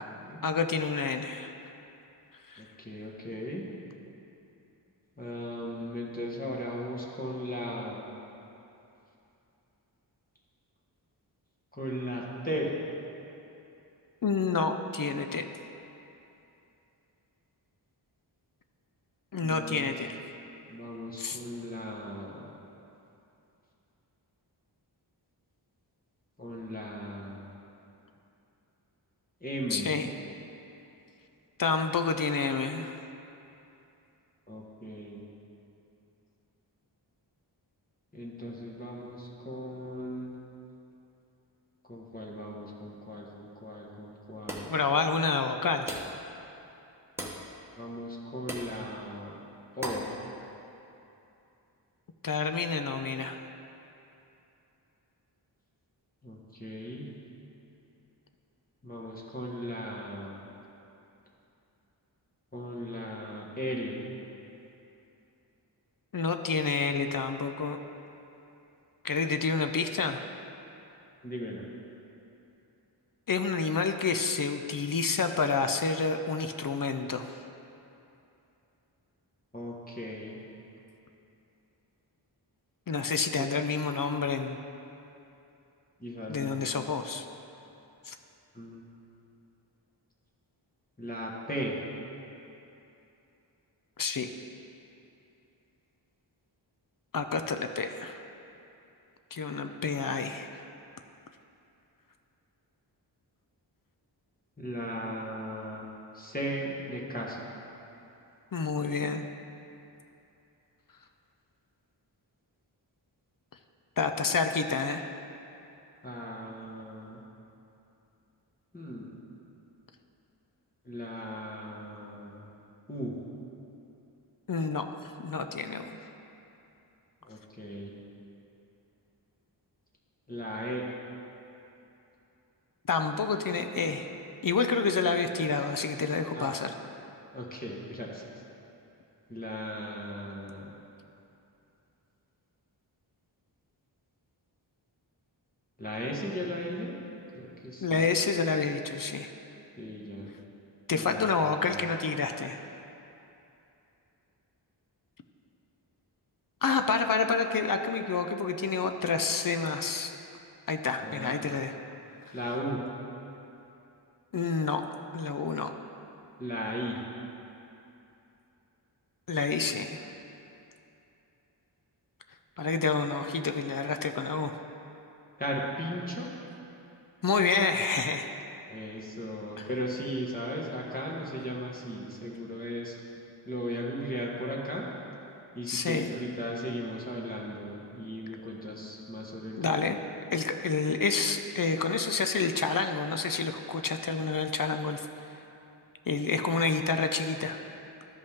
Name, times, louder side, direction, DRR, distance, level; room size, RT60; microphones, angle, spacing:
voice 1, 0.4-1.5 2.5-2.6 14.2-15.5 19.3-20.2 21.2-21.4 29.7-30.1 31.6-33.0 44.7-46.0 52.2-53.4 66.1-67.8 69.0-70.2 73.3-77.3 82.9-84.6 86.3-87.3 88.1-88.2 94.0-94.3 97.1-98.2 99.3-100.5 108.5-109.3 114.0-115.1 124.5-124.9 125.2-125.9 132.9-134.1 134.4-136.8 147.8-149.3 150.9-152.6 156.6-160.1 160.7-161.7 162.3-162.4 164.3-164.8 165.1-165.7 169.3-170.1 172.6-174.5 177.2-178.2 179.6-179.7 185.7-186.1 189.5-190.0 190.3-195.1 196.1-197.6, left 5 dB, 50° left, 7 dB, 0.5 m, -29 dB
voice 2, 2.6-3.6 5.2-8.1 11.7-12.7 19.4-19.9 20.7-22.5 26.4-27.5 29.4-29.9 34.5-35.2 38.1-40.3 41.9-44.7 47.8-49.4 49.7-50.1 56.2-57.1 58.8-60.4 62.5-64.0 71.2-71.7 79.5-80.4 83.3-83.5 86.0-86.7 88.5-88.8 91.0-91.8 104.6-105.9 106.1-107.5 116.0-117.2 118.7-119.2 120.8-122.5 122.9-123.2 127.2-127.9 130.3-130.8 136.3-136.5 137.3-138.2 139.3-140.7 145.8-147.0 147.3-148.1 149.8-150.3 150.9-151.8 161.0-161.5 162.3-162.8 166.4-167.0 175.4-176.3 178.7-182.9 183.4-184.9 185.5-189.7, equal, 20° left, -3 dB, 1.3 m, -37 dB
sound 1, 44.5-44.8 45.9-46.2 47.2-47.5 48.5-48.8 49.8-50.1, right 1 dB, 5° right, 1.0 m, -37 dB
13.0 x 5.2 x 3.6 m, 2.8 s
wide cardioid pair, 50°, 46 cm